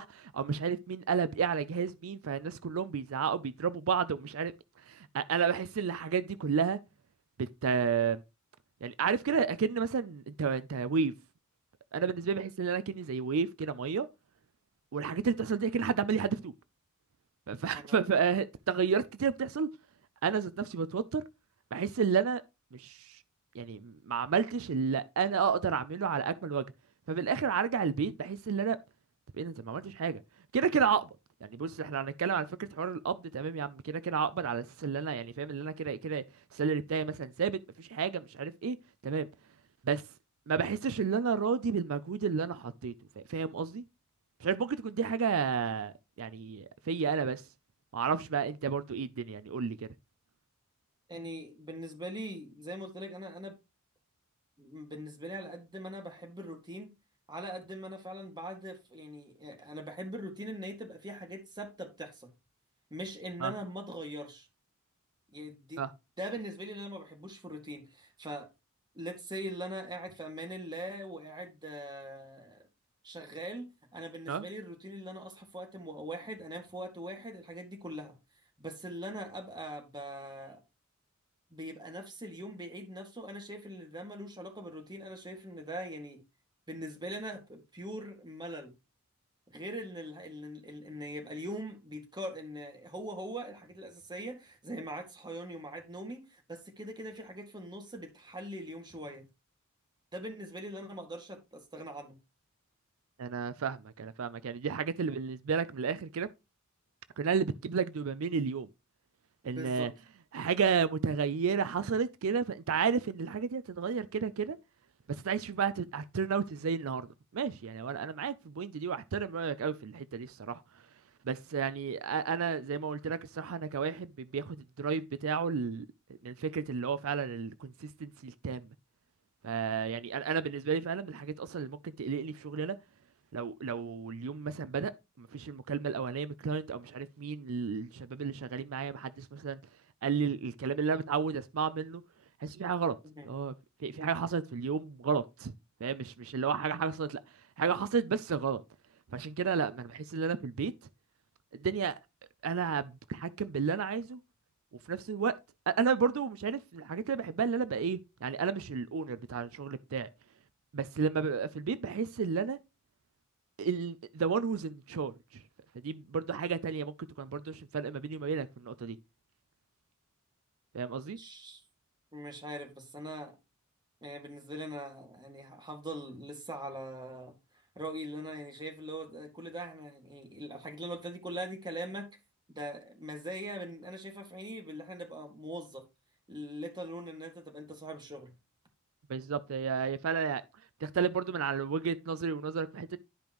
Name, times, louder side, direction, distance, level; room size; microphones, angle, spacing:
voice 1, 0.0-4.5 4.9-6.8 7.4-8.2 8.8-11.1 11.9-14.1 14.9-16.5 17.5-19.7 20.2-21.2 21.7-22.4 22.7-23.2 23.5-26.6 27.1-28.8 29.4-30.2 30.5-31.1 31.4-36.2 36.5-38.8 39.0-39.3 39.9-40.0 40.5-43.8 44.4-47.4 47.9-49.9 63.4-63.5 65.8-65.9 74.3-74.5 103.2-106.3 107.2-108.7 109.4-109.9 110.3-114.6 115.1-117.1 117.3-120.6 121.3-125.9 126.2-128.7 129.4-132.8 133.3-134.9 135.2-139.6 140.0-142.0 142.4-143.0 143.2-143.5 143.8-145.5 145.8-147.2 147.6-148.6 149.1-150.7 151.5-152.0 152.4-154.2 154.9-155.3 155.7-160.1 160.7-162.6 163.6-165.4 165.8-169.0 170.7-171.2 189.1-190.4 190.8-193.0, right 6 dB, 80° right, 0.5 m, -32 dB
voice 2, 17.7-18.1 51.1-53.6 54.6-56.9 57.3-62.3 62.9-64.5 65.3-65.9 66.2-68.5 68.9-72.7 73.0-78.1 78.6-80.6 81.5-86.2 86.7-88.7 89.5-99.3 100.1-102.2 109.4-109.9 143.0-143.3 171.2-171.6 172.1-173.3 174.0-177.3 177.8-182.1 182.5-185.8 186.3-188.3, right 1 dB, 20° right, 2.0 m, -42 dB
12.0 x 5.2 x 3.0 m
head